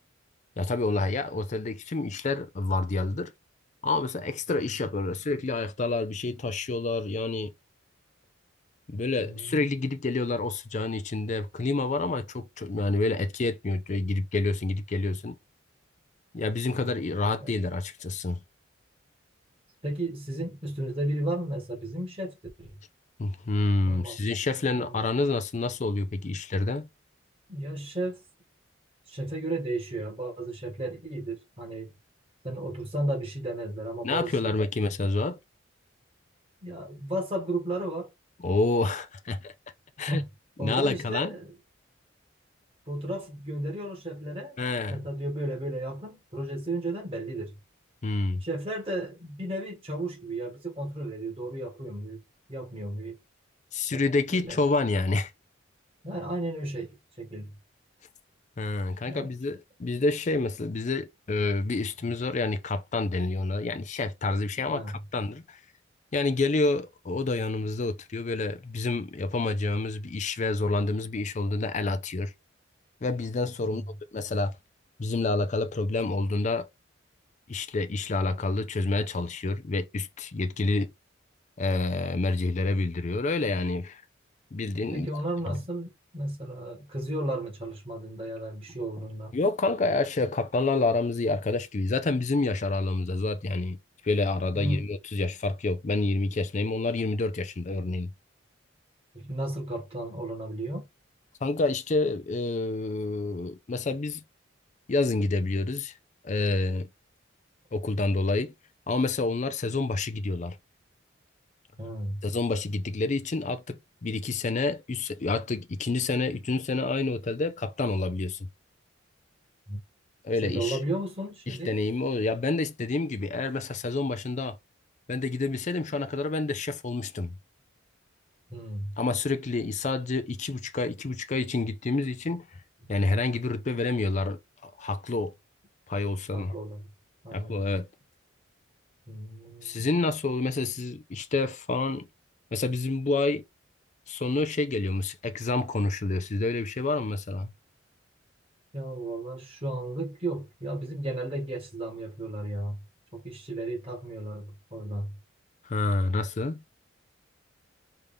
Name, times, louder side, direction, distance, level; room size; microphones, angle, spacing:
voice 1, 0.6-3.3 3.8-7.5 8.9-15.4 16.3-18.4 23.2-26.9 34.0-35.4 38.4-39.5 40.0-40.2 40.6-41.3 44.6-45.0 48.0-48.4 53.7-55.3 58.6-64.8 65.1-65.6 66.1-72.3 73.0-73.8 74.1-74.5 75.0-76.7 77.5-80.9 81.6-84.0 84.5-85.1 85.5-85.6 89.3-93.8 94.0-98.1 101.4-104.2 104.9-105.9 106.2-106.9 107.7-108.5 108.9-110.6 112.2-118.5 120.2-120.8 121.5-124.6 125.1-127.3 129.0-132.5 132.9-135.3 135.9-136.5 137.3-137.9 139.6-142.1 142.5-143.4 144.1-147.5 155.6-156.6, left 3 dB, 40° left, 0.4 m, -28 dB
voice 2, 9.2-9.7 16.8-16.9 17.4-17.5 19.8-22.7 23.9-24.2 24.7-24.9 27.5-28.2 29.1-31.9 32.4-34.5 36.6-38.1 40.1-40.3 40.6-41.5 42.9-44.6 44.9-47.6 48.4-52.2 52.5-53.2 53.9-54.0 54.3-54.6 56.0-56.9 57.2-57.6 59.1-59.3 64.7-65.0 73.6-73.9 84.9-89.3 94.5-94.8 99.1-100.9 111.8-112.2 119.7-119.8 120.4-121.7 128.5-129.0 136.3-136.9 137.2-137.7 139.1-139.9 148.7-152.8 153.1-155.2, right 1 dB, 30° right, 1.8 m, -34 dB
5.0 x 2.8 x 3.4 m
head